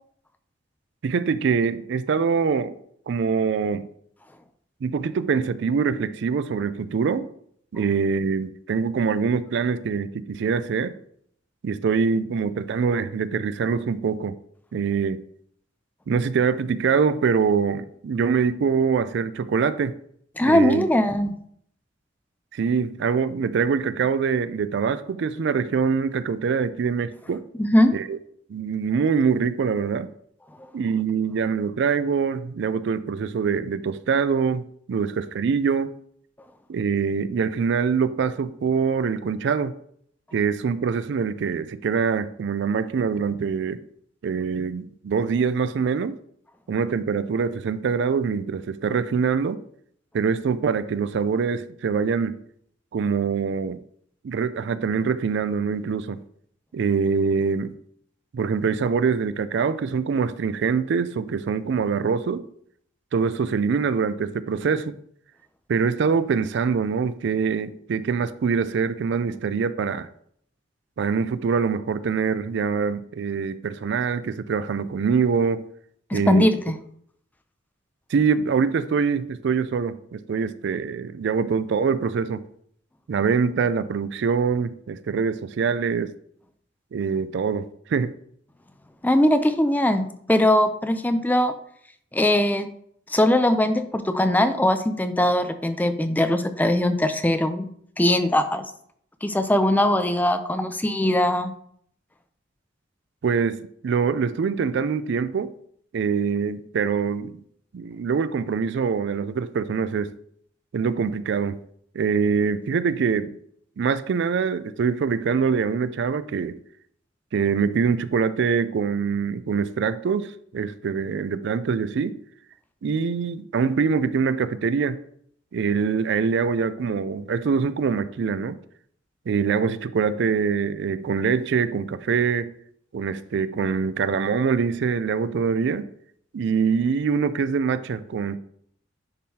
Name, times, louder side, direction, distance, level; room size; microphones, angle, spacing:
voice 1, 1.0-2.7 3.1-3.9 4.8-7.3 7.7-10.9 11.6-14.4 14.7-15.2 16.1-20.0 20.4-20.8 22.5-27.4 27.9-28.2 28.5-30.1 30.7-36.0 36.7-39.8 40.3-43.8 44.2-46.2 46.7-49.6 50.1-52.4 52.9-53.8 54.2-56.2 56.7-57.7 58.3-62.4 63.1-64.9 65.7-70.1 71.0-75.6 76.1-76.5 78.1-82.4 83.1-86.1 86.9-88.1 103.2-105.5 105.9-107.4 107.7-110.1 110.7-111.6 111.9-113.4 113.8-116.6 117.3-122.2 122.8-125.0 125.5-128.6 129.3-132.5 132.9-135.8 136.3-138.4, right 5 dB, 65° right, 0.4 m, -24 dB
voice 2, 20.4-21.3 27.6-27.9 76.1-76.8 89.0-91.5 92.1-92.7 93.1-97.7 98.0-98.6 99.2-101.5, left 1 dB, 10° left, 0.4 m, -20 dB
10.5 x 3.8 x 2.8 m
head